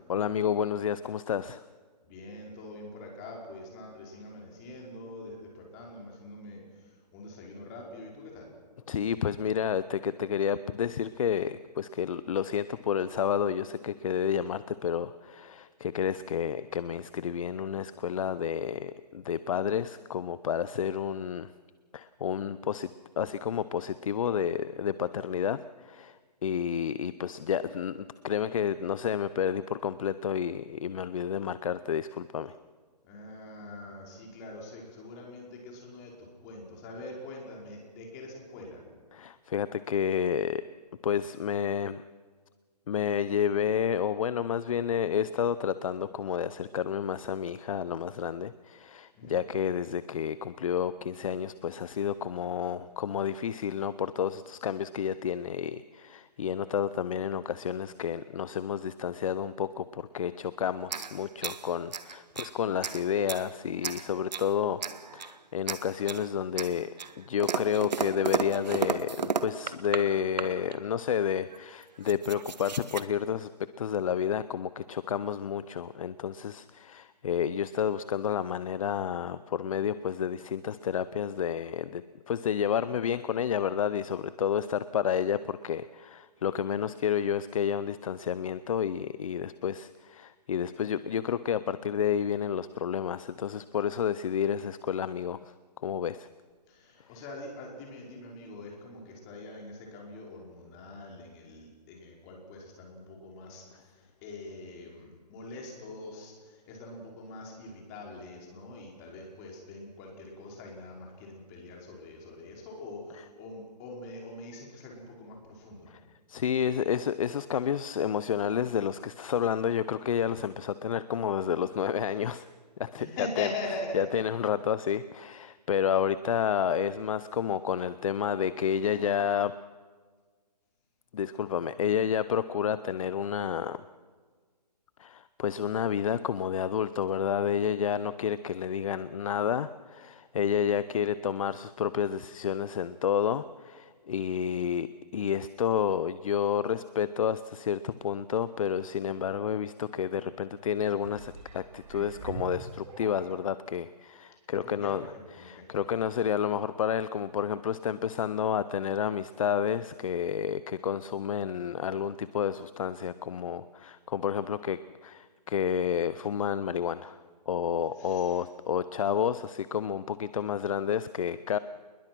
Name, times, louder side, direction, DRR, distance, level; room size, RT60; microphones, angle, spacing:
voice 1, 0.1-1.6 8.9-21.5 21.9-22.9 23.2-32.5 39.1-40.6 41.0-42.0 42.9-64.8 65.1-66.9 67.2-73.5 73.8-95.5 95.8-96.3 116.3-122.4 122.8-123.1 123.4-123.5 123.9-129.5 131.1-133.8 135.0-155.0 155.4-167.2 167.5-171.6, left 8 dB, 55° left, 15 dB, 0.7 m, -30 dB
voice 2, 2.0-8.5 33.0-38.8 49.1-49.4 62.3-62.4 96.7-115.9 122.9-124.0 154.6-155.9 167.9-168.5, left 2 dB, 25° left, 0 dB, 5.1 m, -43 dB
sound 1, 60.8-62.5 62.8-63.5 63.8-64.5 64.8-65.4 65.7-66.3 66.6-70.0 70.4-70.8 71.5-71.6 71.8-73.0, right 5 dB, 80° right, 1.5 m, -33 dB
sound 2, 151.0-153.6 154.2-154.3, right 4 dB, 50° right, 7.1 m, -43 dB
27.0 x 21.0 x 6.1 m, 1.5 s
hypercardioid pair, 160°, 21 cm